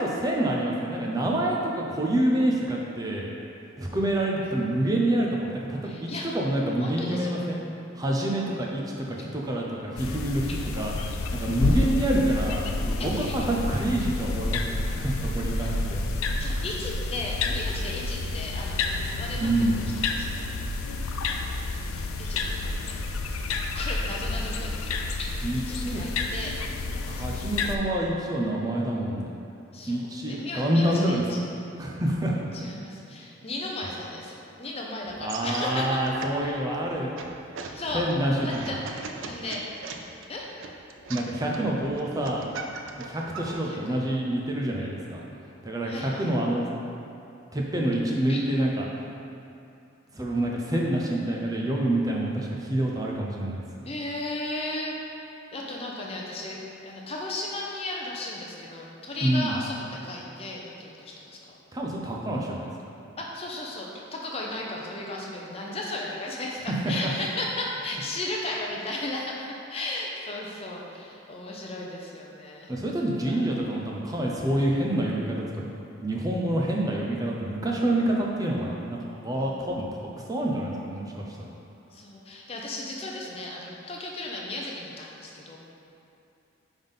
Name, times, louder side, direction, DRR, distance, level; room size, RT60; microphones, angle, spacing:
voice 1, 0.0-3.3 3.8-7.6 8.0-10.9 11.4-16.0 19.4-19.8 25.4-26.1 27.0-29.3 29.9-31.3 31.8-32.5 35.2-37.1 37.9-38.8 41.1-42.4 43.1-45.2 45.6-46.7 47.5-48.9 50.1-53.6 59.2-59.6 61.7-62.7 66.7-67.1 72.7-75.7 76.0-79.9 80.3-81.5, right 1 dB, 15° right, -2 dB, 0.6 m, -27 dB
voice 2, 5.8-6.3 6.8-7.3 11.8-12.0 13.0-13.4 15.5-15.7 16.4-19.7 20.0-20.5 22.2-23.0 23.7-26.6 27.2-27.4 29.7-31.4 32.5-36.0 36.4-36.6 37.7-38.1 38.4-38.8 39.3-39.8 40.3-40.4 43.6-44.0 45.9-46.3 48.3-48.4 53.8-61.6 63.2-72.7 73.3-73.4 79.4-79.6 81.9-85.6, left 2 dB, 30° left, -2 dB, 0.7 m, -35 dB
sound 1, 10.0-27.8, left 3 dB, 85° left, 0.4 m, -30 dB
Shed door latch, 35.1-43.6, right 4 dB, 65° right, 0.4 m, -41 dB
5.5 x 3.6 x 5.5 m, 2.7 s
head